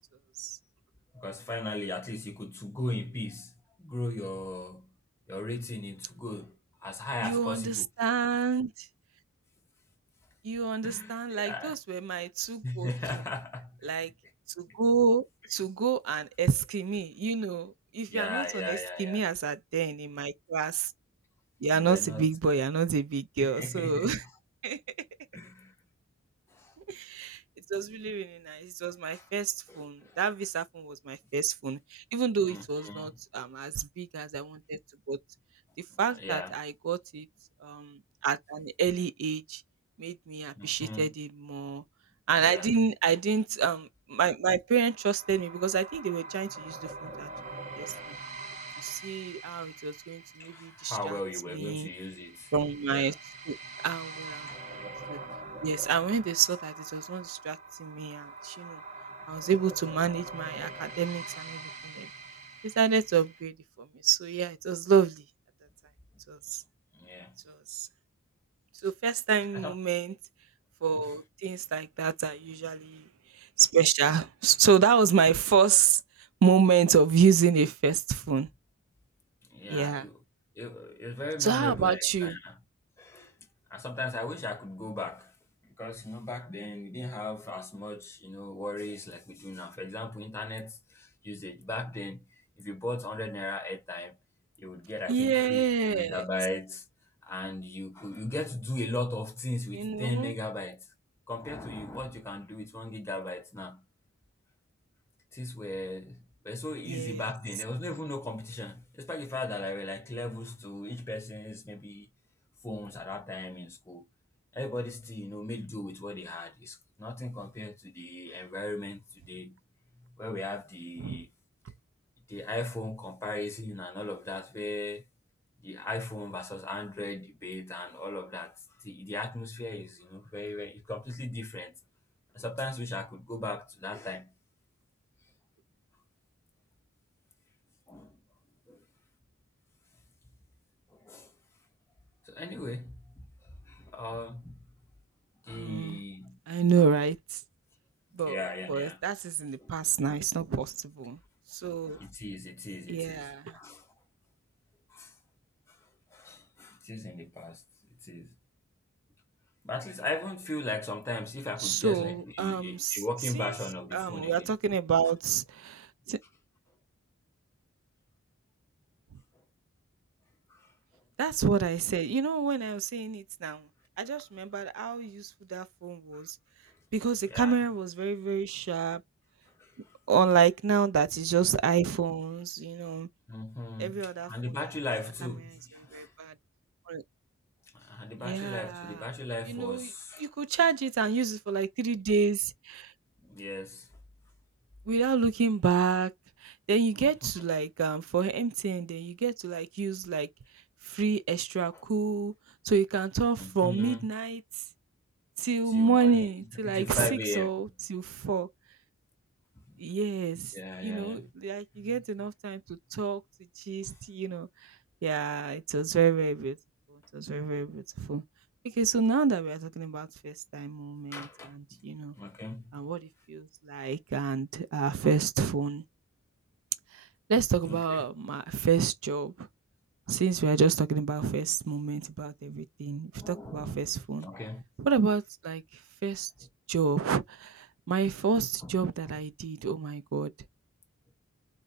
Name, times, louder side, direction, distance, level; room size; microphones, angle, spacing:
voice 1, 1.1-3.5 3.8-4.9 5.3-7.9 10.8-11.8 12.6-14.1 14.7-14.8 18.1-19.2 21.7-22.3 23.4-24.2 25.3-25.7 26.5-26.7 29.1-29.3 29.7-30.2 32.4-33.2 35.9-36.5 40.6-41.1 42.4-42.7 50.4-52.5 52.9-53.2 54.5-54.7 58.1-58.3 66.9-67.4 69.5-69.8 70.9-71.1 79.5-80.2 80.6-82.6 83.0-83.3 83.7-85.3 85.6-94.2 94.6-96.8 97.2-100.9 101.3-103.9 105.3-112.1 112.6-114.1 114.5-119.6 119.9-121.3 122.3-125.0 125.6-131.8 132.3-134.3 137.9-138.2 138.7-138.8 140.9-141.3 142.2-144.7 145.4-146.4 148.3-149.0 149.6-149.7 151.8-153.9 154.9-155.1 155.7-155.8 156.1-157.6 158.0-158.3 159.6-164.5 170.5-170.7 176.1-176.3 177.3-177.6 179.6-180.0 183.3-186.1 187.7-190.3 193.2-193.9 197.0-197.3 201.7-201.8 203.4-204.1 205.7-206.3 206.6-207.5 209.7-209.8 210.5-211.3 211.7-212.0 213.8-214.0 221.1-221.8 222.2-222.7 227.6-228.0 233.1-234.6 238.6-238.7 239.1-239.2, left 2 dB, 10° left, 0.5 m, -38 dB
voice 2, 7.2-8.7 10.4-12.9 13.8-14.1 14.6-20.9 21.6-24.2 24.6-24.8 26.9-27.4 27.7-34.8 35.1-35.2 36.0-37.3 37.6-39.6 40.0-41.8 42.3-47.3 47.8-48.1 48.8-51.2 51.5-51.9 52.5-53.1 53.5-53.6 53.8-54.8 55.1-55.2 55.6-58.8 59.3-62.1 62.8-65.2 66.3-66.6 67.5-67.9 68.8-70.1 70.8-73.1 73.6-76.0 76.4-78.5 79.7-80.1 81.4-82.4 95.1-96.2 99.7-100.3 106.8-107.2 121.0-121.2 145.5-146.0 146.5-147.2 148.1-148.4 148.7-151.2 151.5-152.0 152.9-153.5 161.6-163.0 163.9-166.2 171.2-173.7 174.0-176.3 176.9-179.0 180.1-183.1 183.8-184.3 185.9-186.3 186.9-187.0 188.2-188.9 189.5-189.9 190.2-192.9 194.9-196.1 196.4-200.3 200.9-202.3 202.6-204.4 205.4-207.1 207.4-208.5 209.8-210.5 210.8-213.2 213.6-214.5 215.0-216.6 217.1-218.2 218.8-222.2 222.7-225.8 227.3-229.5 230.1-234.3 234.8-235.6 236.0-236.3 236.7-240.3, right 6 dB, 75° right, 0.4 m, -28 dB
sound 1, 44.8-63.4, right 3 dB, 35° right, 0.7 m, -44 dB
3.8 x 2.1 x 2.4 m
head